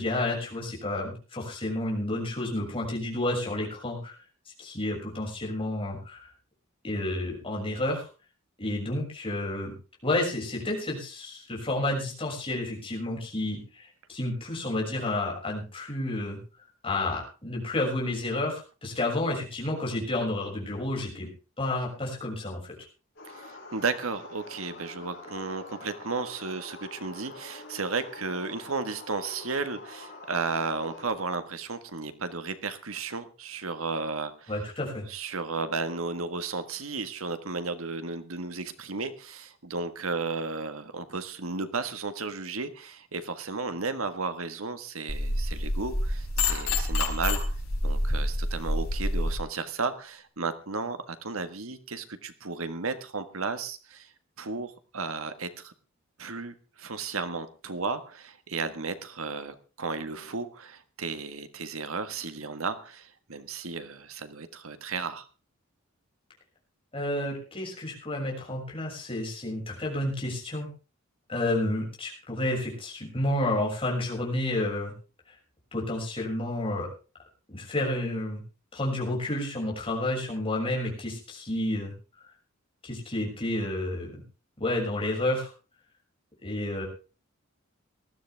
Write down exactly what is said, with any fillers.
Ah là, tu vois, c'est pas forcément une bonne chose, me pointer du doigt sur l'écran, ce qui est potentiellement, heu, en erreur et donc heu, ouais, c'est c'est peut-être cette ce format distanciel effectivement qui qui me pousse, on va dire, à à ne plus, heu, à ne plus avouer mes erreurs. Parce qu'avant, effectivement, quand j'étais en horaire de bureau, j'étais pas pas c comme ça, en fait. D'accord, OK, bah, je vois com complètement ce ce que tu me dis. C'est vrai qu'une fois en distanciel, heu, on peut avoir l'impression qu'il n'y ait pas de répercussions sur, heu, Ouais, tout à fait. sur, heu, bah, nos nos ressentis et sur notre manière de ne de nous exprimer. Donc heu, on peut se ne pas se sentir jugé et forcément on aime avoir raison, c'est c'est l'ego, c'est c'est normal. Donc heu, c'est totalement OK de ressentir ça. Maintenant, à ton avis, qu'est-ce que tu pourrais mettre en place pour, heu, être plus foncièrement toi et admettre, heu, quand il le faut, tes tes erreurs s'il y en a, même si, heu, ça doit être très rare? Heu, qu'est-ce que je pourrais mettre en place? C'est c'est une très bonne question. Hem, je pourrais effectivement, en fin de journée, heu, potentiellement, heu, faire, heu, prendre du recul sur mon travail, sur moi-même et qu'est-ce qui, heu, qu'est-ce qui a été, heu, ouais, dans l'erreur et heu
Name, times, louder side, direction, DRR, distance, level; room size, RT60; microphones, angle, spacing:
voice 1, 0.0-4.1 4.6-6.3 6.8-8.1 8.6-9.7 10.0-16.4 16.8-21.3 21.6-22.6 34.5-35.0 66.9-70.7 71.3-74.9 75.7-76.9 77.5-78.4 78.7-81.9 82.8-84.1 84.6-85.5 86.4-86.8, left 1 dB, 25° left, -3 dB, 6.5 m, -30 dB
sound 1, 23.2-31.1, left 2 dB, 60° left, 6.0 m, -46 dB
voice 2, 23.2-34.5 35.1-47.4 47.8-54.1 54.4-55.7 56.2-65.3, right 4 dB, 80° right, 10 dB, 1.6 m, -34 dB
sound 2, 45.1-49.4, left 1 dB, 85° left, 4.9 m, -28 dB
19.5 x 13.5 x 3.5 m, 0.34 s
head